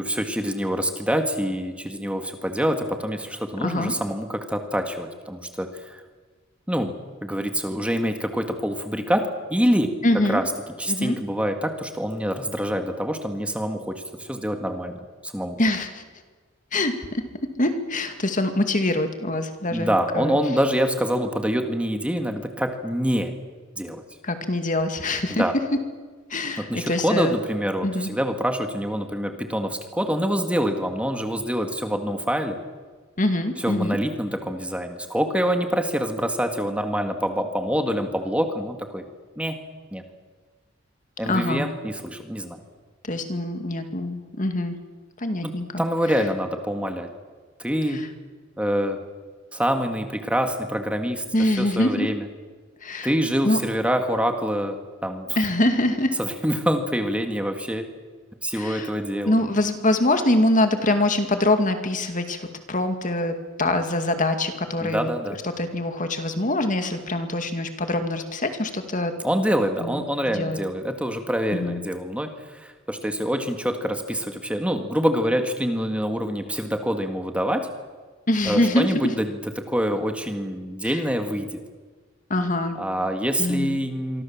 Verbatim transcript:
все через него раскидать и через него все поделать, а потом, если что-то нужно, уже Ага. самому как-то оттачивать, потому что, ну, как говорится, уже иметь какой-то полуфабрикат, или как Мгм. раз-таки частенько Мгм. бывает так, то, что он меня раздражает до того, что мне самому хочется все сделать нормально, самому. То есть он мотивирует вас даже Да, он, к он даже, я бы сказал, подает мне идеи иногда, как не делать. как не делать. Да. Вот И то насчет есть, кода, вот, э, например, вот мгм. всегда выпрашивать у него, например, питоновский код, он его сделает вам, но он же его сделает все в одном файле, Мгм. все в Мгм. монолитном таком дизайне. Сколько его не проси разбросать его нормально по, ба- по модулям, по блокам, он такой, не, нет. Ага. эм ви ви эм не слышал, не знаю. То есть н- нет. м, мгм. Ну, Понятненько. там его реально надо поумолять. Ты э, самый наипрекрасный программист за все свое время. Ты жил в Ну, серверах Oracle там со времен появления вообще всего этого дела. ну, воз- возможно, ему надо прям очень подробно описывать вот промпты та- за задачи, которые Да-да-да. что ты от него хочешь. Возможно, если прям это очень-очень подробно расписать, он что-то Он делает, да, он, м, он реально сделает. делает. Это уже проверенное Мгм. дело мной. Потому что если очень четко расписывать вообще, ну, грубо говоря, чуть ли не на уровне псевдокода ему выдавать, э, что-нибудь да, да такое очень дельное выйдет. Ага. А если М. н-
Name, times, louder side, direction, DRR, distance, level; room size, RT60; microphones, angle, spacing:
voice 1, 0.0-6.0 6.7-6.9 7.2-9.9 10.3-10.4 10.8-14.9 15.2-15.6 19.7-23.3 23.8-24.0 25.3-25.6 26.6-32.6 33.6-39.0 39.4-39.6 39.9-40.0 41.2-42.6 45.4-47.1 47.6-48.0 48.6-49.0 49.5-52.3 53.0-55.4 56.2-57.9 58.4-59.4 64.8-65.4 69.2-77.7 78.5-79.4 79.7-81.6 82.8-84.2, equal, 5° right, 5 dB, 2.0 m, -26 dB
voice 2, 3.6-3.9 10.0-10.4 10.9-11.2 15.6-16.0 16.7-17.2 17.6-20.4 24.2-25.4 26.3-27.3 27.8-28.1 33.2-34.0 41.3-41.7 43.0-44.8 45.2-45.8 47.9-48.1 51.3-52.1 52.8-53.1 53.4-53.6 55.4-56.1 58.5-58.9 59.3-65.1 65.4-69.1 69.8-70.6 71.5-71.8 78.3-79.1 80.8-81.0 82.3-82.8 83.4-83.8, left 1 dB, 40° left, 7 dB, 2.3 m, -24 dB
27.0 x 24.0 x 7.4 m, 1.4 s
head